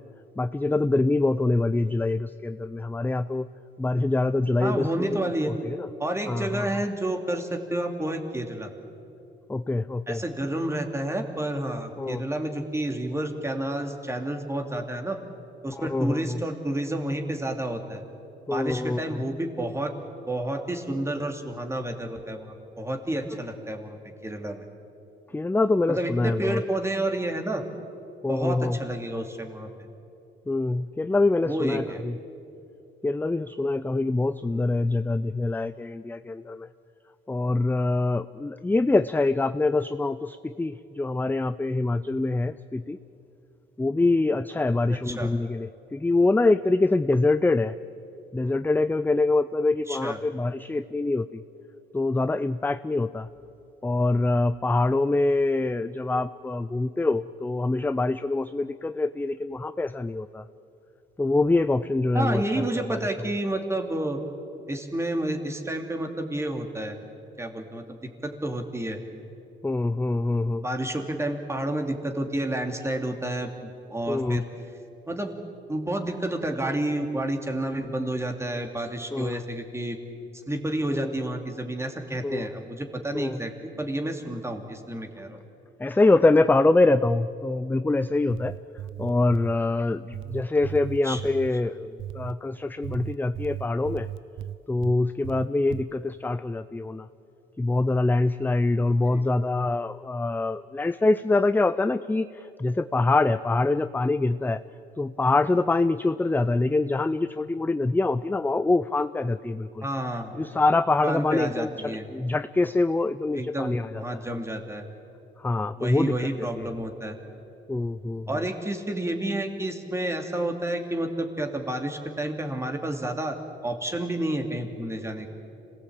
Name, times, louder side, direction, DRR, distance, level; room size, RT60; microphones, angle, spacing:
voice 1, 0.4-3.5 3.8-5.9 6.3-6.8 9.5-10.2 12.0-12.2 15.7-16.4 18.5-19.2 25.3-26.6 28.2-28.8 30.5-32.2 33.0-36.7 37.3-43.0 43.8-47.7 48.3-51.4 51.9-53.3 53.8-60.4 61.2-63.1 69.6-70.6 74.1-74.4 79.1-79.4 80.9-81.1 82.2-82.5 83.1-83.4 85.8-88.5 89.0-94.1 94.7-97.1 97.6-104.6 105.0-109.9 110.3-114.3 115.4-116.7 117.7-118.5, left 2 dB, 10° left, 13 dB, 0.5 m, -25 dB
voice 2, 4.6-5.5 6.0-8.7 10.1-15.2 15.6-18.0 18.5-19.9 20.3-24.0 24.2-24.6 25.9-27.6 28.3-29.7 31.4-32.0 44.9-45.3 49.9-50.2 62.1-64.2 64.7-67.0 67.4-69.0 70.6-74.4 75.1-75.3 75.7-80.0 80.5-83.5 83.8-85.4 91.0-91.2 99.0-99.2 109.8-110.3 111.0-112.1 113.3-114.8 115.8-117.2 118.3-123.4 123.6-125.3, right 1 dB, 15° right, 4 dB, 2.7 m, -30 dB
sound 1, 88.1-89.6 90.1-91.5 92.0-92.4 92.8-95.0 95.2-95.9, right 12 dB, 80° right, 0.6 m, -36 dB
26.0 x 18.0 x 8.7 m, 2.8 s
cardioid pair, 90°, 20 cm